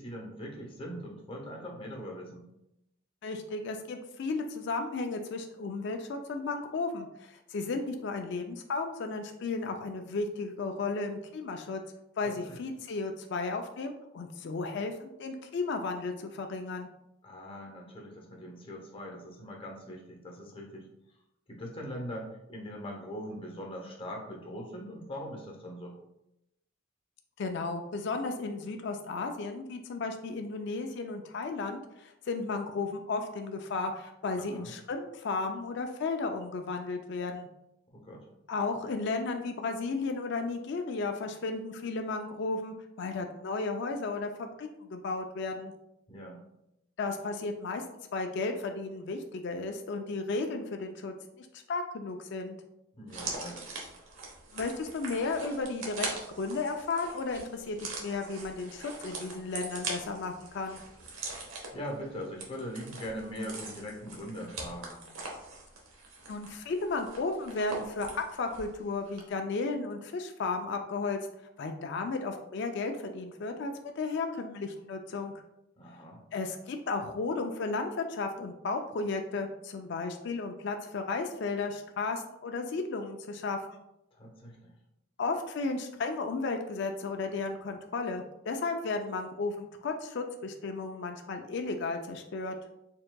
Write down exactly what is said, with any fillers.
die dann wirklich sind und wollte einfach mehr darüber wissen. Richtig, es gibt viele Zusammenhänge zwischen Umweltschutz und Mangroven. Sie sind nicht nur ein Lebensraum, sondern spielen auch eine wichtige Rolle im Klimaschutz, weil sie viel C O zwei aufnehmen und so helfen, den Klimawandel zu verringern. Ah, natürlich das mit dem C O zwei, das ist immer ganz wichtig, das ist richtig. Gibt es denn Länder, in denen Mangroven besonders stark bedroht sind und warum ist das dann so? Genau, besonders in Südostasien, wie zum Beispiel Indonesien und Thailand, sind Mangroven oft in Gefahr, weil sie in Aha, Schrimpfarmen oder Felder umgewandelt werden. oh Gott. Auch in Ländern wie Brasilien oder Nigeria verschwinden viele Mangroven, weil dort neue Häuser oder Fabriken gebaut werden. Ja. Das passiert meistens, weil Geldverdienen wichtiger ist und die Regeln für den Schutz nicht stark genug sind. Ja, okay. Möchtest du mehr über die direkten Gründe erfahren oder interessiert dich mehr, wie man den Schutz in diesen Ländern besser machen kann? Ja, bitte, also ich würde liebend gerne mehr über die direkten Gründe erfahren. Nun, viele Mangroven werden für Aquakultur wie Garnelen und Fischfarmen abgeholzt, weil damit oft mehr Geld verdient wird als mit der herkömmlichen Nutzung. Aha, Es gibt auch Rodung für Landwirtschaft und Bauprojekte, zum Beispiel um Platz für Reisfelder, Straßen oder Siedlungen zu schaffen. tatsächlich. Oft fehlen strenge Umweltgesetze oder deren Kontrolle. Deshalb werden Mangroven trotz Schutzbestimmungen manchmal illegal zerstört.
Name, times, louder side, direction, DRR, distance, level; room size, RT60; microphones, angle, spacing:
voice 1, 0.0-2.4 12.2-12.6 17.2-20.9 21.5-26.0 34.4-34.7 37.9-38.3 46.1-46.4 52.9-53.7 61.5-65.0 75.8-76.2 84.1-84.7, equal, 25° left, 0 dB, 0.8 m, -41 dB
voice 2, 3.2-11.8 12.2-16.9 27.4-37.5 38.5-45.7 47.0-47.8 48.1-52.5 54.5-56.1 56.4-60.8 66.3-71.2 71.6-75.3 76.3-83.8 85.2-92.6, left 3 dB, 55° left, 5 dB, 0.3 m, -34 dB
sound 1, 53.1-68.8 69.1-69.2, right 3 dB, 85° right, 1.0 m, -42 dB
4.5 x 3.7 x 2.2 m, 0.85 s
head